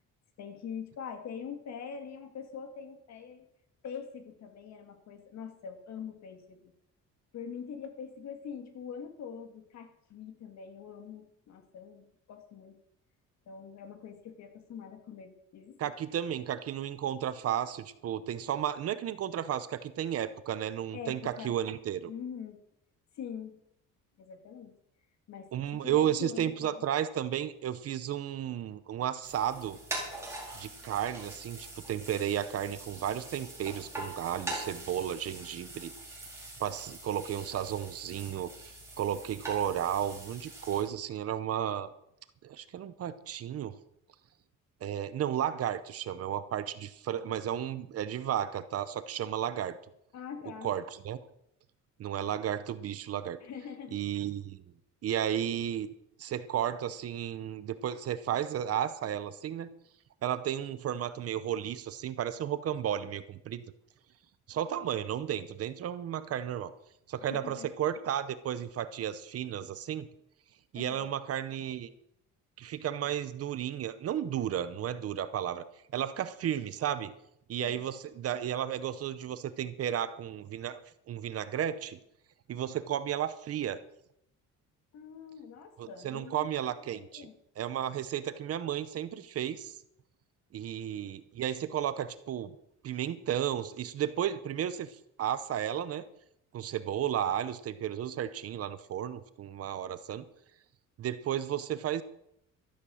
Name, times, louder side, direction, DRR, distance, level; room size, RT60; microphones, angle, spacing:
voice 1, 0.4-3.4 3.8-6.7 7.3-12.8 13.5-15.9 20.9-21.5 22.1-22.6 23.1-23.6 24.2-24.7 25.3-26.8 50.1-50.7 53.4-54.0 67.3-67.7 70.7-71.1 77.6-77.9 84.9-86.5 86.9-87.4, left 7 dB, 55° left, 6 dB, 2.4 m, -44 dB
voice 2, 15.8-22.1 25.5-29.8 30.5-35.9 36.6-41.9 42.4-43.8 44.8-49.8 50.6-51.2 52.0-53.4 53.9-54.6 55.0-55.9 56.2-59.7 60.2-63.6 64.5-66.7 67.1-70.1 70.7-71.9 72.6-75.6 75.9-77.1 77.5-80.8 81.1-82.0 82.5-83.8 85.8-87.3 87.6-89.8 90.5-92.5 92.8-96.0 96.5-100.2 101.0-102.0, right 10 dB, 50° right, 13 dB, 0.9 m, -33 dB
sound 1, 29.2-40.8, right 2 dB, 10° right, 4.4 m, -43 dB
13.0 x 11.5 x 7.1 m, 0.76 s
cardioid pair, 170°, 32 cm